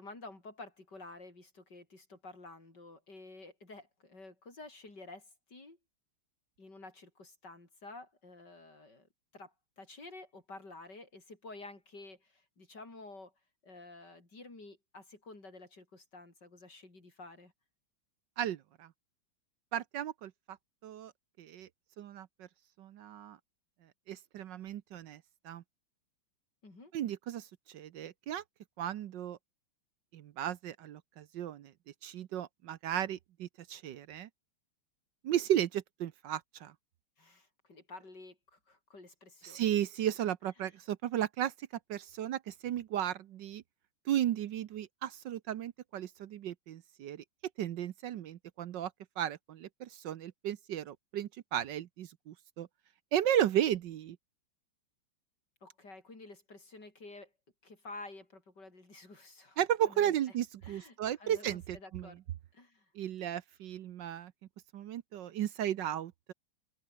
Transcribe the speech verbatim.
Domanda un po' particolare, visto che ti sto parlando, ehm, ed è: ehm, cosa sceglieresti in una circostanza, ehm, tra tacere o parlare? E se puoi anche, diciamo, ehm, dirmi a seconda della circostanza cosa scegli di fare. Allora, partiamo col fatto che sono una persona, ehm, estremamente onesta. Mh-mh. Quindi cosa succede? Che anche quando, in base all'occasione, decido magari di tacere, mi si legge tutto in faccia. Quindi parli c c con l'espressione. Sì, sì, io son la propria sono proprio la classica persona che se mi guardi tu individui assolutamente quali sono i miei pensieri e tendenzialmente quando ho a che fare con le persone il pensiero principale è il disgusto e me lo vedi. Okay, quindi l'espressione che che fai è proprio quella del disgusto. È proprio quella Allora del sei disgusto. Hai allora sei presente d'accordo. come il film che in questo momento Inside Out?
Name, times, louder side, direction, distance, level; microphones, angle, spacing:
voice 1, 0.0-5.8 6.6-9.1 9.3-13.3 13.6-17.5 26.6-26.9 37.2-39.7 40.6-40.7 55.6-57.3 57.6-59.6 59.8-60.1 60.6-62.2 62.5-62.9, left 2 dB, 50° left, 6.8 m, -51 dB
voice 2, 18.4-18.9 19.7-20.6 20.8-21.1 21.4-21.7 22.0-22.5 22.8-23.4 24.1-25.6 26.9-28.4 28.8-29.4 30.1-31.7 32.0-34.3 35.2-36.7 39.4-43.6 44.1-47.2 47.6-48.9 49.2-52.7 53.1-54.2 59.6-62.1 62.9-64.3 64.7-66.3, right 11 dB, 65° right, 1.3 m, -35 dB
omnidirectional pair, 2.3 m